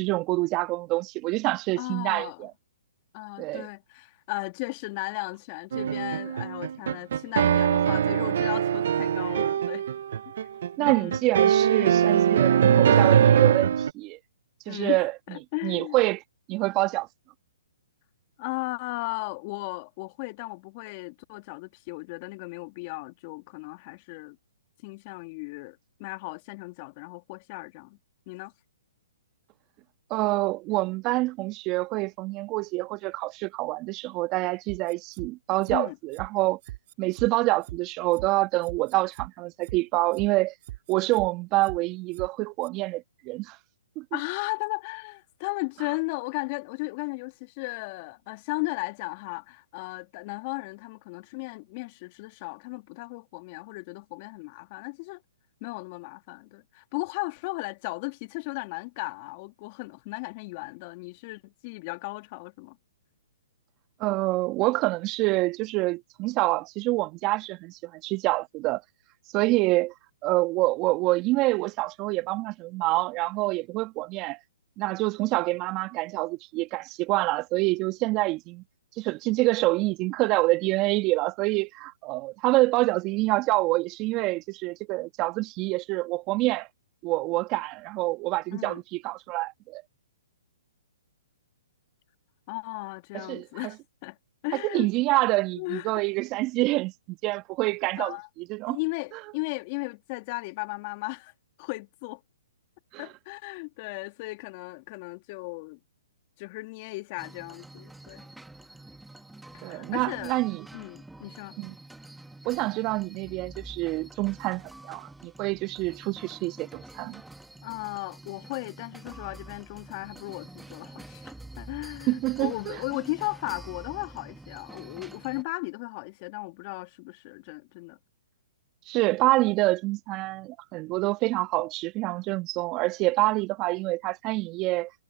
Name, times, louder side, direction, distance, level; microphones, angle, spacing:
voice 1, 0.0-2.5 3.4-3.7 10.8-14.2 14.7-15.1 15.6-16.2 16.5-17.1 30.1-36.6 37.0-40.5 40.9-43.6 44.0-44.2 64.0-68.8 69.3-69.9 70.2-74.4 74.8-78.6 79.0-86.7 87.0-89.8 93.1-93.7 94.6-98.8 99.1-99.2 102.9-103.1 109.6-110.7 111.6-111.7 112.5-117.2 122.1-122.8 128.9-134.9, right 21 dB, 30° right, 1.7 m, -26 dB
voice 2, 1.8-2.5 3.1-9.8 10.8-11.2 14.7-16.0 18.4-24.4 24.8-28.0 28.3-28.5 35.7-36.0 44.1-55.2 55.6-62.8 88.5-88.8 92.5-93.8 94.0-94.2 94.4-94.9 95.6-96.0 98.0-98.3 98.7-101.3 101.6-102.2 103.0-105.8 106.4-108.2 109.5-110.4 110.7-111.6 117.6-128.0, left 26 dB, 40° left, 2.6 m, -36 dB
sound 1, 5.7-13.9, right 9 dB, 65° right, 1.4 m, -21 dB
sound 2, 34.7-35.3 35.6-35.8 36.1-36.3 36.6-37.3 37.6-37.8 38.1-38.3 38.6-39.3 39.6-39.8 40.1-40.3 40.6-41.3 41.6-41.8 42.1-42.3 42.6-42.7, right 15 dB, 50° right, 2.9 m, -40 dB
sound 3, 107.2-125.4, right 2 dB, 5° right, 2.3 m, -47 dB
hypercardioid pair, 130°, 0 cm